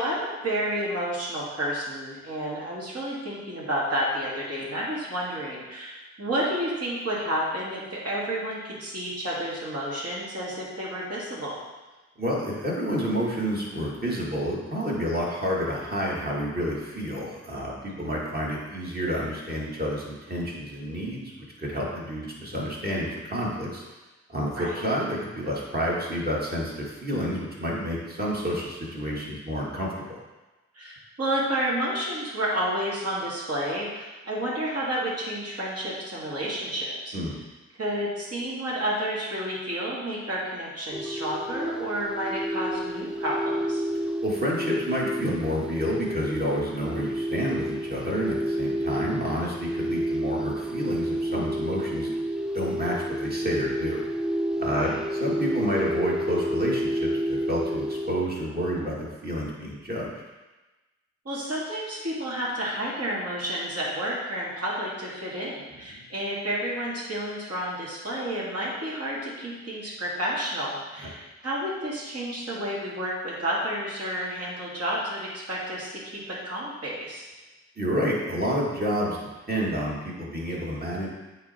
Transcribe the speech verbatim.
I'm a very emotional person, and I was really thinking about that the other day, and I was wondering, what do you think would happen if everyone could see each other's emotions as if they were visible? Well, if everyone's emotions were visible, it'd probably be a lot harder to hide how we really feel. Uh, people might find it easier to understand each other's intentions and needs, which could help reduce misunderstandings or conflicts. On the flip Right. side, there could be less privacy about sensitive feelings, which might make some social situations more uncomfortable. Well, if our emotions were always on display, I wonder how that would change friendships and relationships. Hmm. Could seeing what others really feel make our connection stronger, or might it cause new problems? Well, friendships might feel more real because you'd always know where you stand with each other, and at the same time, honesty could lead to more hurt feelings if someone's emotions don't match what they say or do. Uh, Right. some people might avoid close relationships if they felt too exposed or worried about their feelings being judged. Well, sometimes people have to hide their emotions at work or in public to fit in. If everyone's feelings were on display, it might be hard to keep things professional. Right. How would this change the way we work with others or handle jobs that expect us to keep a calm face? You're right. A lot of jobs depend on people being able to manage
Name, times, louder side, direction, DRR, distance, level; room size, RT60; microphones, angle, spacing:
voice 1, 0.0-11.6 17.9-18.2 24.6-24.8 30.7-37.1 37.8-43.8 54.7-55.0 58.8-58.9 61.3-77.2, equal, 55° right, -5 dB, 2.1 m, -30 dB
voice 2, 12.2-21.3 21.6-23.8 24.3-30.0 37.1-37.4 44.2-52.1 52.5-54.0 54.6-60.1 65.9-66.0 71.0-71.1 77.8-79.2 79.5-81.1, equal, 30° right, -4 dB, 2.0 m, -29 dB
Serene Crystal Singing Bowls, 40.9-58.1, equal, 5° right, 0.3 m, -30 dB
8.4 x 3.4 x 4.3 m, 1.1 s
cardioid pair, 55°, 29 cm